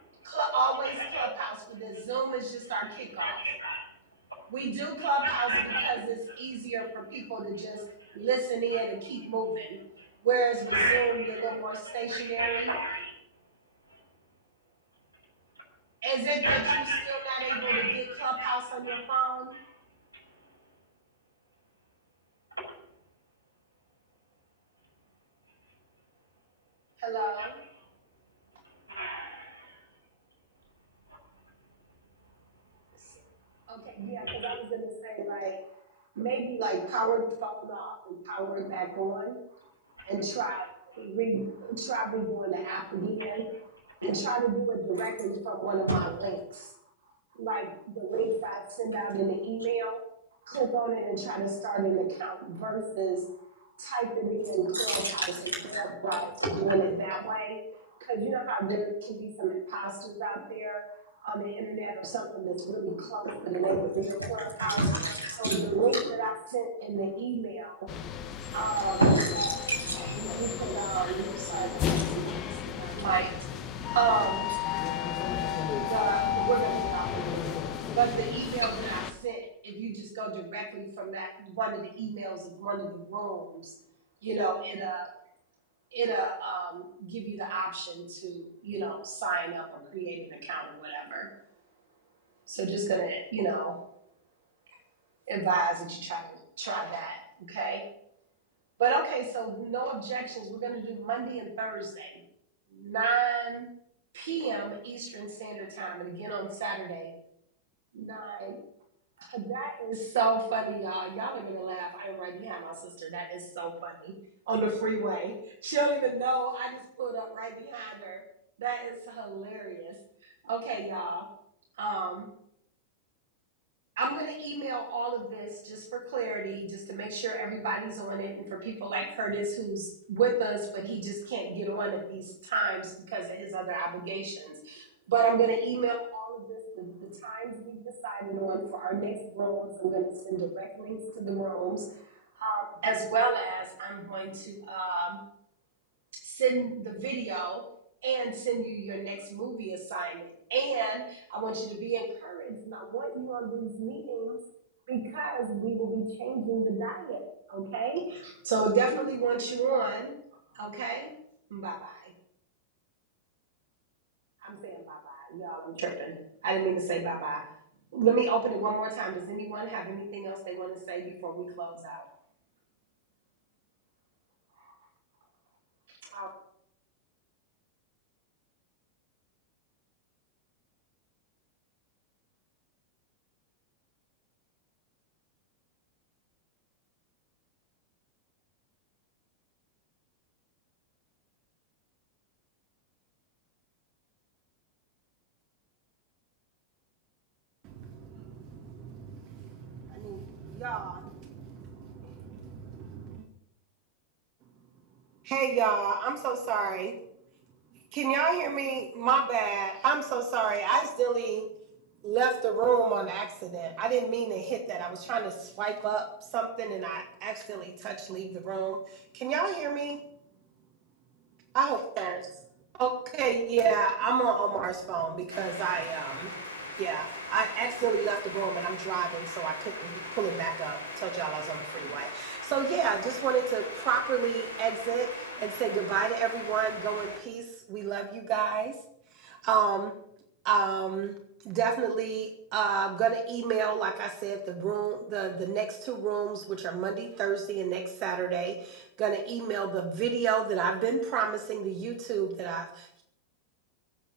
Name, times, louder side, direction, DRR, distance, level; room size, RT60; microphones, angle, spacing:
voice 1, 0.2-3.4 4.5-7.8 8.1-9.8 10.2-12.7 16.0-19.5 27.0-27.6 33.7-35.6 36.1-39.3 40.0-40.7 40.9-43.4 44.0-46.7 47.4-50.0 50.5-53.2 53.8-57.6 58.0-60.8 61.2-64.8 65.3-67.9 68.5-69.1 70.0-74.5 75.8-77.5 77.9-83.7 84.2-85.1 85.9-91.3 92.5-93.8 95.3-97.2 97.5-97.8 98.8-102.2 102.7-103.6 104.1-107.1 107.9-108.6 109.2-114.1 114.5-118.2 118.6-119.9 120.2-121.2 121.8-122.2 124.0-142.1 142.3-145.2 146.2-147.6 148.0-154.4 154.9-160.1 160.5-161.1 161.5-162.1 164.4-166.1 166.4-167.4 167.9-172.0 174.6-174.7 176.1-176.3, right 4 dB, 60° right, 0 dB, 3.2 m, -31 dB
voice 2, 3.2-3.8 5.0-5.9 10.7-11.6 11.9-13.1 16.4-18.4 18.9-19.0 27.4-27.5 28.9-29.7 34.3-34.5 45.9-46.0 54.7-55.3 55.5-55.8 56.4-56.5 63.2-63.3 63.7-63.8 64.7-65.6 69.0-70.2, right 1 dB, 90° right, -1 dB, 5.7 m, -30 dB
sound 1, 67.9-79.1, left 9 dB, 35° left, 1.5 m, -33 dB
voice 3, 197.6-203.2 205.2-206.9 207.9-211.5 212.0-216.0 216.3-220.0 221.5-222.3 222.8-226.3 226.8-238.7 239.2-239.9 240.4-241.1 241.4-253.0, right 6 dB, 40° right, 3 dB, 2.1 m, -30 dB
sound 2, 225.3-237.2, left 1 dB, 85° left, 3.2 m, -39 dB
17.0 x 8.0 x 9.2 m, 0.70 s
figure-of-eight pair, 90°, 0 cm